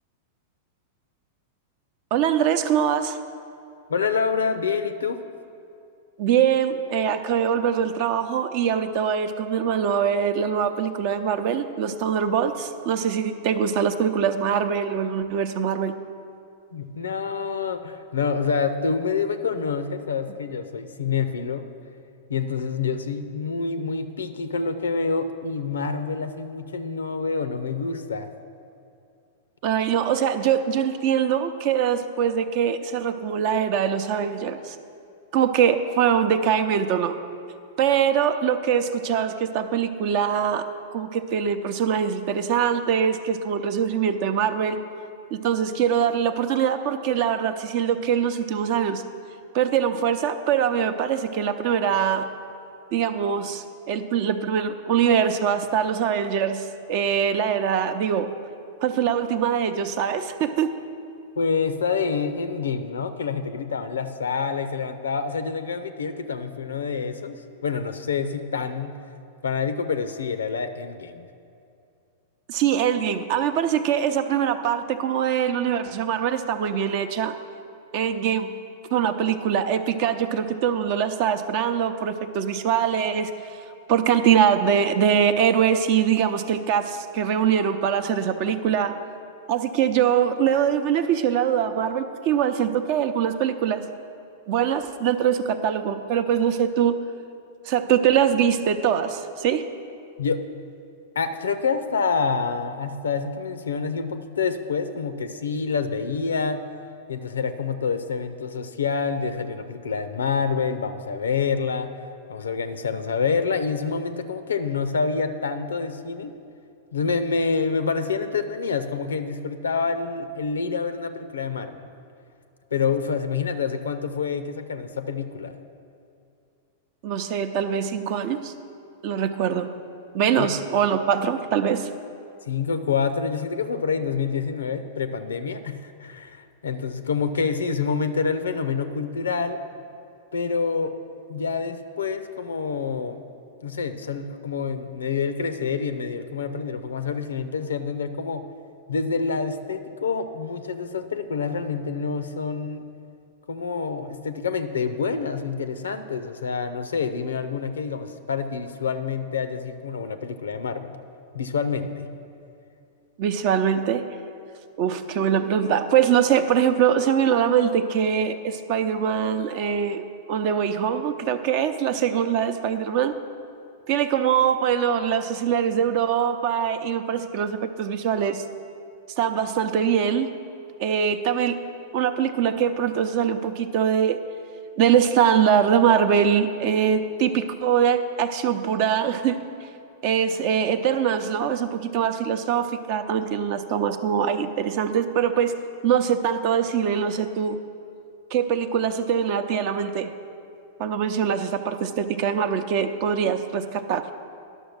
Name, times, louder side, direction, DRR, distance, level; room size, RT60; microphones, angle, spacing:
voice 1, 2.1-3.2 6.2-15.9 29.6-34.8 35.3-37.2 37.8-40.6 40.9-44.8 45.3-49.0 49.5-52.3 52.9-58.3 58.8-60.7 72.5-77.3 77.9-78.5 78.9-83.3 83.9-89.0 89.5-93.8 94.5-96.9 97.7-99.6 127.0-128.5 129.0-129.7 130.1-131.9 163.2-164.0 164.8-173.2 173.9-178.4 179.2-180.3 180.8-181.6 181.9-184.2 184.8-189.4 190.0-195.5 195.8-197.6 198.3-200.1 200.8-204.0, right 8 dB, 50° right, 9 dB, 0.6 m, -23 dB
voice 2, 3.9-5.2 16.7-21.7 22.3-28.3 61.4-67.4 67.6-68.9 69.4-71.3 100.2-100.4 101.2-106.6 107.1-111.9 112.3-116.3 116.9-121.8 122.7-125.5 130.4-130.5 132.4-139.6 140.3-140.9 141.3-143.2 143.6-148.4 148.9-152.8 153.5-161.0 161.3-162.1, left 5 dB, 75° left, 10 dB, 0.6 m, -27 dB
11.0 x 6.4 x 6.3 m, 2.5 s
figure-of-eight pair, 100°, 0 cm